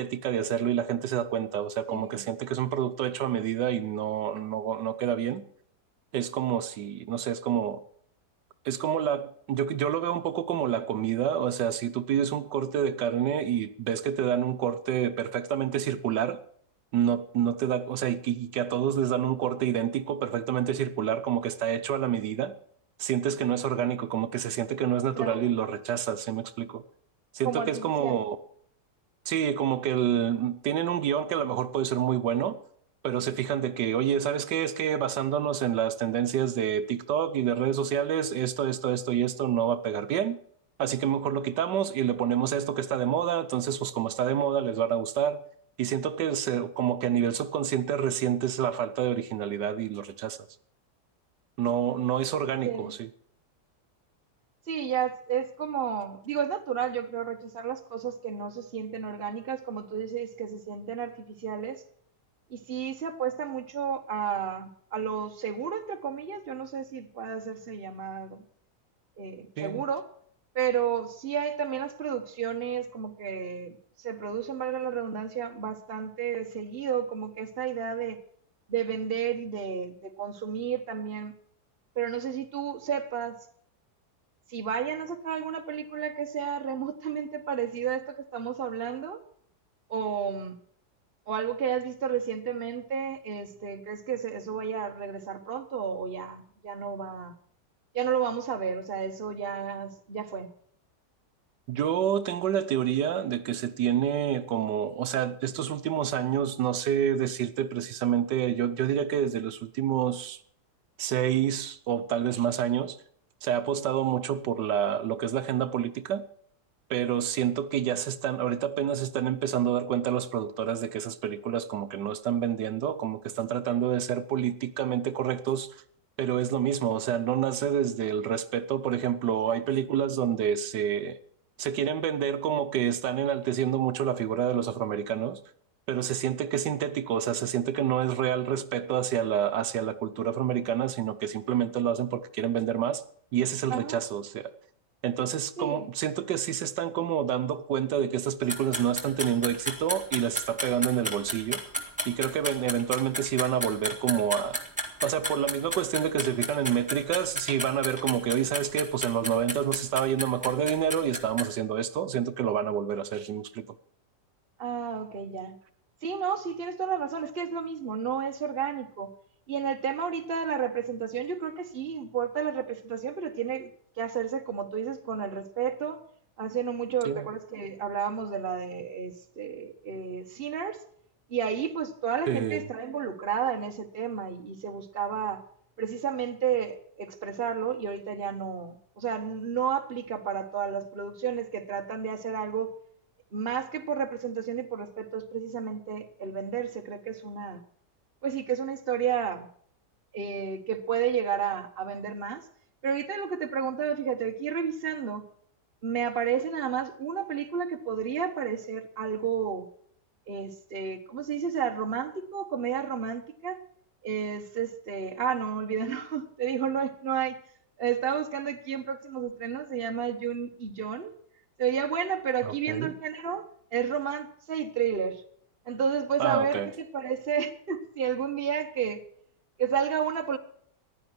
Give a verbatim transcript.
ética de hacerlo y la gente se da cuenta, o sea, como que siente que es un producto hecho a medida y no, no, no queda bien. Es como si, no sé, es como, es como la, yo, yo lo veo un poco como la comida, o sea, si tú pides un corte de carne y ves que te dan un corte perfectamente circular, no, no te da, o sea, y que, y que a todos les dan un corte idéntico, perfectamente circular, como que está hecho a la medida, sientes que no es orgánico, como que se siente que no es natural Claro, y lo rechazas, ¿sí me explico? como Siento que es artificial. como, sí, como que el- tienen un guión que a lo mejor puede ser muy bueno, pero se fijan de que, oye, ¿sabes qué? Es que basándonos en las tendencias de TikTok y de redes sociales, esto, esto, esto y esto no va a pegar bien. Así que mejor lo quitamos y le ponemos esto que está de moda. Entonces, pues como está de moda, les van a gustar. Y siento que se- como que a nivel subconsciente resientes la falta de originalidad y lo rechazas. No, no es orgánico, Sí. sí. Sí, ya es, es como, digo, es natural, yo creo, rechazar las cosas que no se sienten orgánicas, como tú dices, que se sienten artificiales. Y sí se apuesta mucho a, a lo seguro, entre comillas, yo no sé si puede hacerse llamado eh, Sí, seguro, pero sí hay también las producciones, como que se producen, valga la redundancia, bastante seguido, como que esta idea de, de vender y de, de consumir también. Pero no sé si tú sepas si vayan a sacar alguna película que sea remotamente parecida a esto que estamos hablando, o, o algo que hayas visto recientemente, este, ¿crees que se- eso vaya a regresar pronto o ya, ya no va, ya no lo vamos a ver? O sea, eso ya, ya fue. yo tengo la teoría de que se tiene como, o sea, estos últimos años, no sé decirte precisamente, yo, yo diría que desde los últimos seis o tal vez más años, se ha apostado mucho por la, lo que es la agenda política, pero siento que ya se están, ahorita apenas se están empezando a dar cuenta las productoras de que esas películas como que no están vendiendo, como que están tratando de ser políticamente correctos, pero es lo mismo, o sea, no nace desde el respeto. Por ejemplo, hay películas donde se, se quieren vender como que están enalteciendo mucho la figura de los afroamericanos, pero se siente que es sintético, o sea, se siente que no es real respeto hacia la, hacia la cultura afroamericana, sino que simplemente lo hacen porque quieren vender más, y ese es el Ajá, rechazo, o sea. Entonces, como sí, siento que sí se están como dando cuenta de que estas películas no están teniendo éxito y las está pegando en el bolsillo. Y creo que ven- eventualmente sí van a volver como a... O sea, por la misma cuestión de que se fijan en métricas, sí van a ver como que, oye, ¿sabes qué? Pues en los noventas nos estaba yendo mejor de dinero y estábamos haciendo esto. Siento que lo van a volver a hacer, ¿sí me explico? ah, ok, ya. Sí, no, sí, tienes toda la razón, es que es lo mismo, no es orgánico. Y en el tema ahorita de la representación, yo creo que sí importa la representación, pero tiene que hacerse, como tú dices, con el respeto. Hace no mucho, Sí. ¿te acuerdas que hablábamos de la de este, eh, Sinners? Y ahí pues toda la gente Eh, estaba involucrada en ese tema y, y se buscaba precisamente expresarlo y ahorita ya no, o sea, no aplica para todas las producciones que tratan de hacer algo más que por representación y por respeto, es precisamente el venderse. Creo que es una, pues sí, que es una historia eh, que puede llegar a, a vender más. Pero ahorita lo que te preguntaba, fíjate, aquí revisando, me aparece nada más una película que podría parecer algo, este, ¿cómo se dice? O sea, romántico, comedia romántica. Es este, ah, no, olvídalo, te digo, no hay, no hay. Estaba buscando aquí en próximos estrenos, se llama Jun y John. Se veía buena, pero aquí ok. viendo el género es romance y thriller. Entonces, pues a Ah, ok. ver qué te parece si algún día que, que salga una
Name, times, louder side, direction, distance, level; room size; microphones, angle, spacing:
voice 1, 0.0-5.4 6.1-7.8 8.6-16.4 16.9-22.5 23.0-26.8 27.3-28.4 29.3-32.6 33.0-40.4 40.8-45.4 45.8-50.4 51.6-53.1 69.6-69.8 101.7-110.4 111.0-113.0 113.4-116.2 116.9-125.7 126.2-131.2 131.6-135.4 135.9-143.0 143.3-144.5 145.0-151.6 152.1-154.6 155.0-163.7 177.1-177.3 182.3-182.7 222.4-222.9 226.2-226.7, right 10 dB, 85° right, 1.4 m, -28 dB
voice 2, 1.9-2.2 25.2-25.5 27.4-28.2 52.6-52.9 54.7-61.8 62.5-68.4 69.2-70.1 70.5-78.2 78.7-81.3 81.9-83.5 84.5-89.2 89.9-90.5 91.3-97.3 97.9-100.5 129.3-129.6 143.7-144.0 145.6-145.9 164.6-165.5 166.0-169.1 169.5-173.7 174.0-176.0 176.4-180.8 181.3-185.4 185.8-192.7 193.3-197.6 198.2-199.5 200.1-202.4 202.8-205.2 205.8-209.7 210.3-213.6 214.0-217.4 217.8-221.1 221.6-225.2 225.7-229.0 229.6-230.4, right 8 dB, 40° right, 1.3 m, -31 dB
sound 1, 148.5-161.4, right 1 dB, 5° right, 1.7 m, -32 dB
15.0 x 11.0 x 6.0 m
omnidirectional pair, 1.8 m